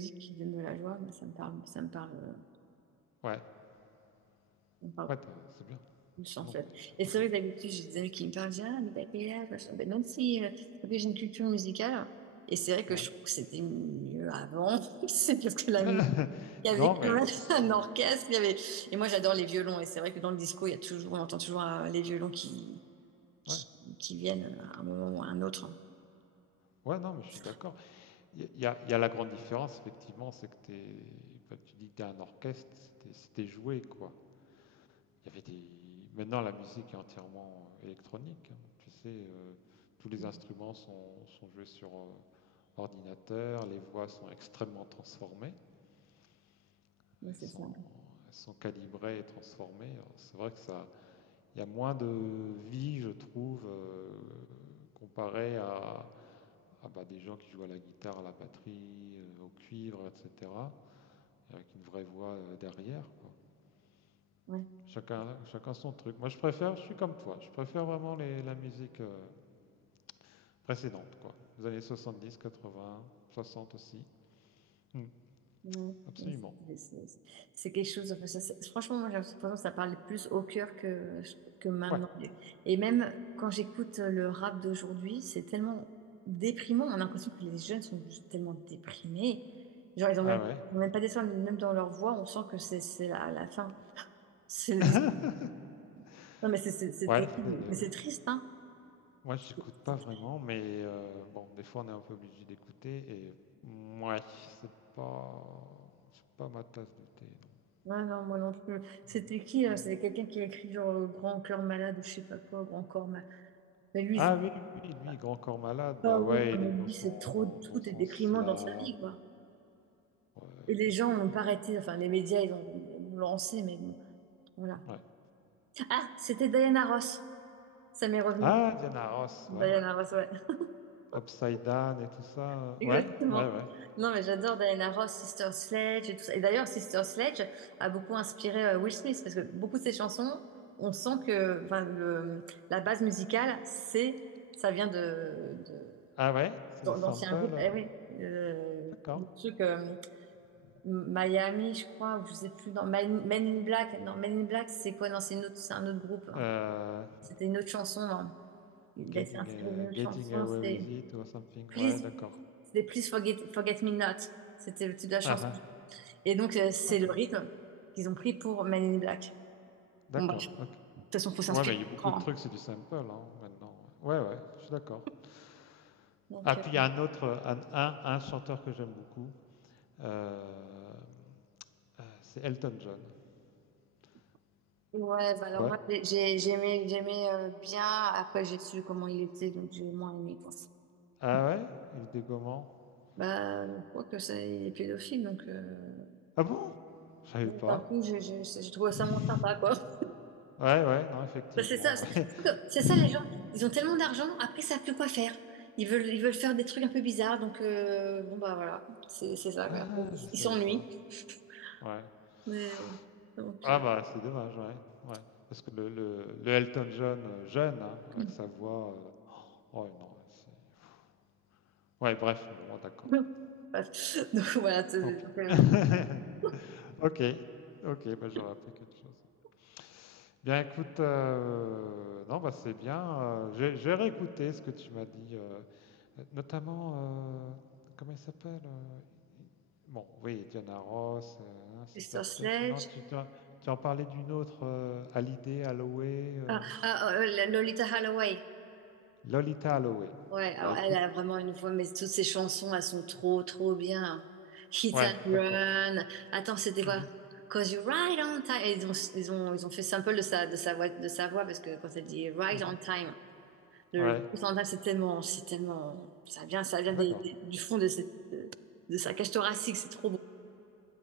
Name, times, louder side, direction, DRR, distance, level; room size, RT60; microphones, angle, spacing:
voice 1, 0.0-2.4 4.8-5.1 6.2-10.5 10.8-12.1 12.5-16.0 16.6-22.8 23.5-25.8 27.4-27.5 40.2-40.4 47.2-47.7 64.5-64.7 75.6-76.3 76.6-81.3 81.6-82.3 82.7-85.9 86.3-89.4 90.0-90.4 90.7-94.1 94.5-95.0 96.4-98.4 107.9-113.4 113.9-114.2 115.1-115.2 116.0-119.2 120.7-124.0 124.6-124.8 125.8-127.2 128.0-128.5 129.5-130.7 132.8-133.5 134.0-140.4 140.8-144.2 144.6-146.0 146.9-150.0 150.8-156.4 157.4-158.3 159.0-160.9 161.7-162.0 162.7-164.3 164.7-165.4 165.9-167.5 168.0-169.4 170.2-170.5 171.1-171.7 172.0-172.2 176.3-176.5 184.9-190.7 193.2-196.1 197.4-200.1 201.6-202.1 202.4-203.2 203.5-210.8 211.1-211.8 212.5-213.0 213.4-213.8 218.2-218.3 223.0-223.3 223.7-225.6 226.4-226.5 228.4-228.5 241.9-242.9 246.5-248.4 250.3-257.1 257.5-263.1 263.9-268.1 268.3-268.5 268.9-270.2, right 11 dB, 50° right, 15 dB, 0.4 m, -33 dB
voice 2, 5.1-5.8 6.4-6.8 12.9-13.0 15.8-17.3 23.5-23.6 26.8-29.8 30.1-31.4 31.7-34.1 35.2-38.4 38.9-39.6 40.0-42.2 42.8-45.5 47.4-47.8 48.3-51.1 51.5-56.1 56.8-60.1 60.4-60.7 61.5-63.3 64.9-69.3 70.2-70.4 70.7-72.4 72.6-74.0 74.9-75.1 76.2-76.5 81.9-82.0 90.2-90.6 94.8-95.5 96.1-96.4 97.1-97.8 99.2-102.6 102.8-103.3 103.6-104.7 105.0-105.9 106.4-107.3 114.1-118.0 118.3-118.9 120.4-120.7 121.1-121.2 124.9-125.0 128.4-129.7 131.1-133.7 146.2-147.7 149.0-149.2 156.3-157.1 159.0-162.0 165.2-165.5 170.1-170.7 171.5-175.1 175.3-175.9 176.4-179.3 180.0-181.3 182.0-183.1 185.6-185.7 191.2-192.7 196.4-196.8 197.2-197.8 198.9-199.5 200.6-202.2 202.8-203.1 209.7-210.8 211.8-212.1 212.4-213.0 213.6-215.2 215.5-220.4 220.8-221.0 222.0-222.9 225.0-225.1 225.4-226.2 226.5-226.6 227.0-227.5 227.8-228.5 229.0-229.1 229.6-237.6 238.0-239.0 239.4-239.5 239.9-242.8 243.1-243.3 243.6-246.7 249.2-250.1 250.6-250.8 254.9-255.1 255.5-255.6 256.8-257.1 262.5-262.8 264.0-264.2 266.9-267.2, left 12 dB, 60° left, 15 dB, 0.4 m, -36 dB
21.5 x 7.3 x 3.9 m, 2.9 s
cardioid pair, 90°, 30 cm